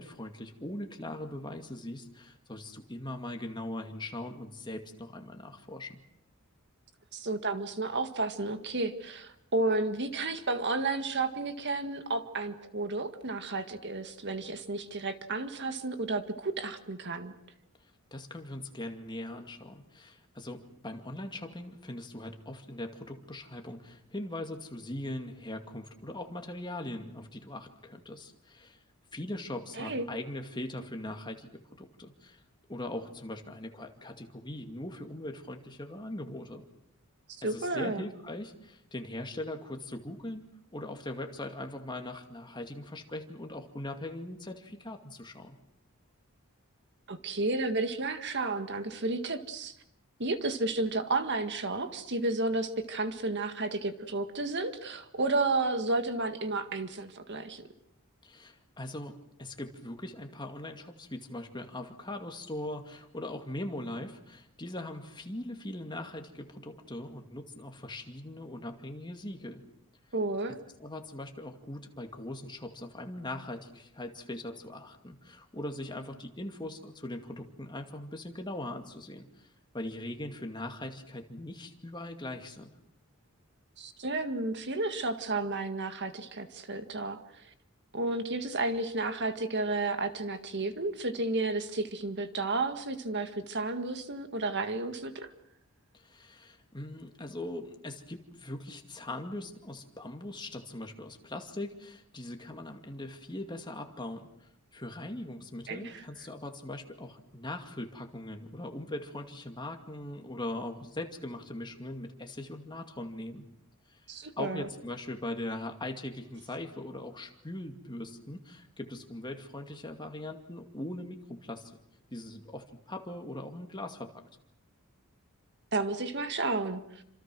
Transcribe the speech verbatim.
freundlich ohne klare Beweise siehst, solltest du immer mal genauer hinschauen und selbst noch einmal nachforschen. So, da muss man aufpassen, okay. Und wie kann ich beim Online-Shopping erkennen, ob ein Produkt nachhaltig ist, wenn ich es nicht direkt anfassen oder begutachten kann? Das können wir uns gerne näher anschauen. Also beim Online-Shopping findest du halt oft in der Produktbeschreibung Hinweise zu Siegeln, Herkunft oder auch Materialien, auf die du achten könntest. Viele Shops haben Hey, eigene Filter für nachhaltige Produkte oder auch zum Beispiel eine Ka- Kategorie nur für umweltfreundlichere Angebote. Es ist sehr super. hilfreich, den Hersteller kurz zu googeln oder auf der Website einfach mal nach nachhaltigen Versprechen und auch unabhängigen Zertifikaten zu schauen. Okay, dann werde ich mal schauen. Danke für die Tipps. Gibt es bestimmte Online-Shops, die besonders bekannt für nachhaltige Produkte sind, oder sollte man immer einzeln vergleichen? Also es gibt wirklich ein paar Online-Shops wie zum Beispiel Avocado Store oder auch Memolife. Diese haben viele, viele nachhaltige Produkte und nutzen auch verschiedene unabhängige Siegel. Es Cool. ist aber zum Beispiel auch gut, bei großen Shops auf einen Nachhaltigkeitsfilter zu achten oder sich einfach die Infos zu den Produkten einfach ein bisschen genauer anzusehen, weil die Regeln für Nachhaltigkeit nicht überall gleich sind. Stimmt, viele Shops haben einen Nachhaltigkeitsfilter. Und gibt es eigentlich nachhaltigere Alternativen für Dinge des täglichen Bedarfs, wie zum Beispiel Zahnbürsten oder Reinigungsmittel? Hm, also, es gibt wirklich Zahnbürsten aus Bambus statt zum Beispiel aus Plastik. Diese kann man am Ende viel besser abbauen. Für Reinigungsmittel kannst du aber zum Beispiel auch Nachfüllpackungen oder umweltfreundliche Marken oder auch selbstgemachte Mischungen mit Essig und Natron nehmen. Auch Super. jetzt zum Beispiel bei der alltäglichen Seife oder auch Spülbürsten gibt es umweltfreundliche Varianten ohne Mikroplastik. Diese sind oft in Pappe oder auch in Glas verpackt. Da muss ich mal schauen.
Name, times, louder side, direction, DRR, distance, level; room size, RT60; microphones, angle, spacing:
voice 1, 0.0-6.0 18.1-28.8 29.1-31.5 31.8-32.4 32.7-36.6 37.4-40.4 40.7-45.6 58.2-69.6 70.8-79.5 79.7-82.7 95.9-113.5 113.9-114.0 114.4-121.8 122.1-124.2, left 1 dB, 20° left, 4 dB, 2.4 m, -40 dB
voice 2, 7.1-17.3 29.8-30.1 37.3-38.0 47.1-49.7 50.2-57.7 70.1-70.6 83.8-87.5 87.9-95.3 105.7-106.0 114.1-114.6 125.7-127.0, right 2 dB, 50° right, 9 dB, 1.9 m, -32 dB
28.0 x 26.5 x 6.3 m, 0.75 s
head